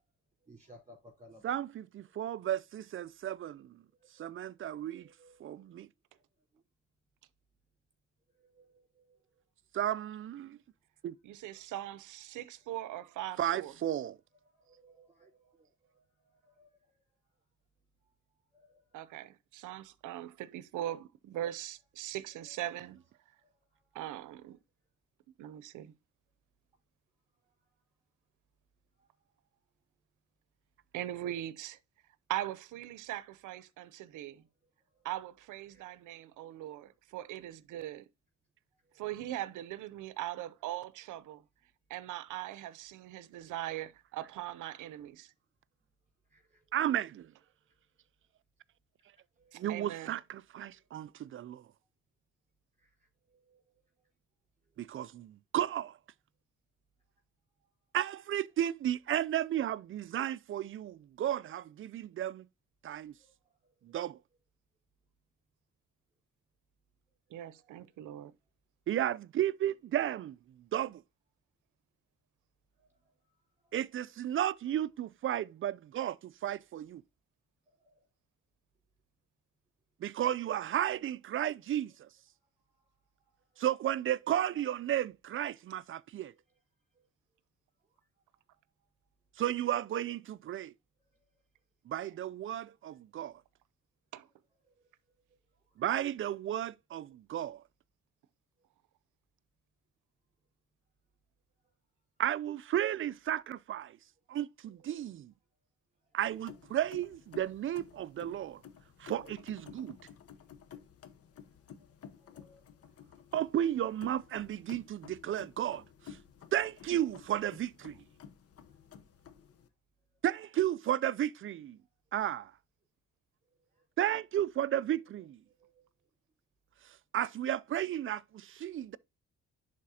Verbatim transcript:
Psalm fifty-four, verse six and seven. Samantha, read for me. Psalm. You say Psalm six four or five four? Five four. Okay. Psalms um, fifty-four, verse six and seven. Um, let me see. And it reads, I will freely sacrifice unto thee. I will praise thy name, O Lord, for it is good. For he hath delivered me out of all trouble, and my eye have seen his desire upon my enemies. Amen. You Amen. Will sacrifice unto the Lord. Because God, everything the enemy have designed for you, God have given them times double. Yes, thank you, Lord. He has given them double. It is not you to fight, but God to fight for you. Because you are hiding Christ Jesus. So when they call your name, Christ must appear. So you are going to pray by the word of God. By the word of God. I will freely sacrifice unto thee. I will praise the name of the Lord, for it is good. Open your mouth and begin to declare, God, thank you for the victory. Thank you for the victory. Ah. Thank you for the victory. As we are praying, I could see that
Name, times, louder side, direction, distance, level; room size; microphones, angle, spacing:
voice 1, 0.5-1.4 4.9-5.4 8.5-9.2 11.5-11.6 14.5-16.7 18.5-18.8 23.9-24.0 35.7-36.2 46.3-46.6 52.8-52.9 53.5-53.6 67.6-67.8 72.8-72.9 77.8-78.0 83.3-83.4 104.8-105.0 112.2-112.6 125.6-125.9, equal, 25° right, 3.8 m, -60 dB
voice 2, 1.4-3.7 4.2-5.1 5.4-5.9 9.7-10.6 11.0-11.1 13.4-14.2 46.7-47.3 49.6-51.6 54.8-55.9 57.9-62.5 62.8-63.1 63.9-64.2 68.9-70.4 70.7-71.0 73.7-77.0 80.0-82.1 83.6-86.3 89.4-90.7 91.9-93.3 95.8-97.6 102.2-104.0 104.3-105.3 106.1-108.6 109.0-110.0 113.3-116.2 116.5-118.0 120.2-121.8 122.1-122.5 124.0-125.4 127.1-129.0, right 11 dB, 45° right, 0.4 m, -33 dB
voice 3, 11.2-13.7 18.9-23.0 23.9-24.6 25.4-25.9 30.9-31.8 32.3-34.4 35.0-38.1 39.0-41.4 41.9-45.3 49.7-50.1 67.3-68.3 94.1-94.3, right 13 dB, 80° right, 0.7 m, -40 dB
Organ Keyboard Keys Depressed A, 106.2-119.7, left 8 dB, 50° left, 0.9 m, -53 dB
11.0 x 4.2 x 2.7 m
cardioid pair, 90°, 30 cm